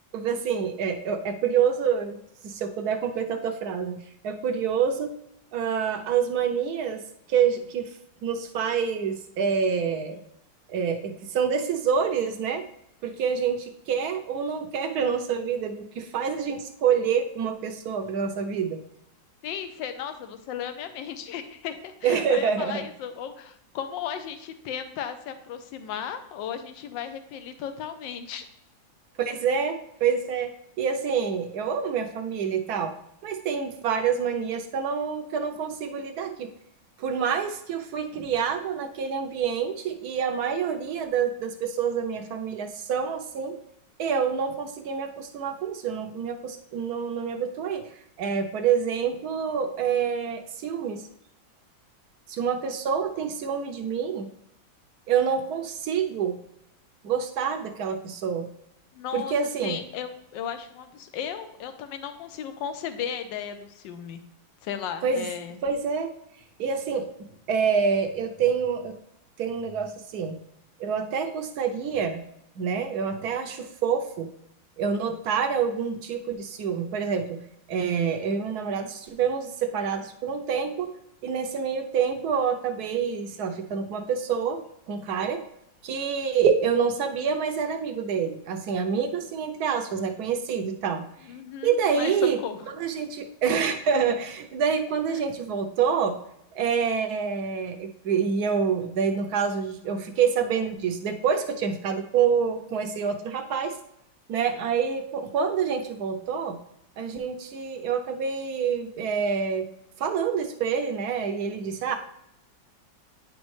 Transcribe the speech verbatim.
Assim, é, é curioso, se eu puder completar a tua frase, é curioso uh, as manias que, que nos faz, é, é, que são decisores, né? Porque a gente quer ou não quer para nossa vida, o que faz a gente escolher uma pessoa para nossa vida. Sim, você, nossa, você leu a minha mente. Eu ia falar isso. Ou, como a gente tenta se aproximar, ou a gente vai repelir totalmente. Pois é, pois é. E assim, eu amo minha família e tal, mas tem várias manias que eu não, que eu não consigo lidar aqui. Por mais que eu fui criada naquele ambiente e a maioria das, das pessoas da minha família são assim, eu não consegui me acostumar com isso, eu não me, não, não me habituei. É, por exemplo, é, ciúmes. Se uma pessoa tem ciúme de mim, eu não consigo gostar daquela pessoa. Nossa, porque assim, sim, eu, eu acho uma pessoa, eu, eu também não consigo conceber a ideia do ciúme. Sei lá. Pois é. Pois é. E assim, é, eu, tenho, eu tenho um negócio assim, eu até gostaria, né? Eu até acho fofo eu notar algum tipo de ciúme. Por exemplo, é, eu e meu namorado estivemos separados por um tempo e nesse meio tempo eu acabei, sei lá, ficando com uma pessoa, com um cara, que eu não sabia, mas era amigo dele. Assim, amigo, assim, entre aspas, né? Conhecido e tal. Uhum, e daí, quando a gente... e daí, quando a gente voltou, é... e eu, daí, no caso, eu fiquei sabendo disso depois que eu tinha ficado com, com esse outro rapaz, né? Aí, quando a gente voltou, a gente... eu acabei é... falando isso pra ele, né? E ele disse, ah,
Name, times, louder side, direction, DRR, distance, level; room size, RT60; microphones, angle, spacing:
voice 1, 0.1-2.2 2.4-5.1 5.5-7.0 7.3-7.9 8.2-10.2 10.7-12.6 13.0-18.8 22.0-22.9 29.2-30.5 30.8-32.9 33.2-36.5 37.0-43.6 44.0-47.9 48.2-51.0 52.3-54.3 55.1-56.4 57.0-58.5 59.1-59.8 65.0-65.3 65.6-66.1 66.6-67.1 67.5-68.9 69.4-70.4 70.8-72.2 72.6-74.3 74.8-77.4 77.7-80.9 81.2-84.6 84.9-85.4 85.8-91.1 91.6-92.4 92.8-96.2 96.5-103.7 104.3-106.6 107.0-109.7 110.0-112.0, right 6 dB, 65° right, 6 dB, 1.0 m, -27 dB
voice 2, 19.4-28.5 58.9-64.2 64.6-65.6 91.2-92.1 92.4-92.6 95.1-95.2, left 8 dB, 80° left, 9 dB, 1.4 m, -35 dB
9.0 x 5.2 x 3.1 m, 0.78 s
omnidirectional pair, 2.0 m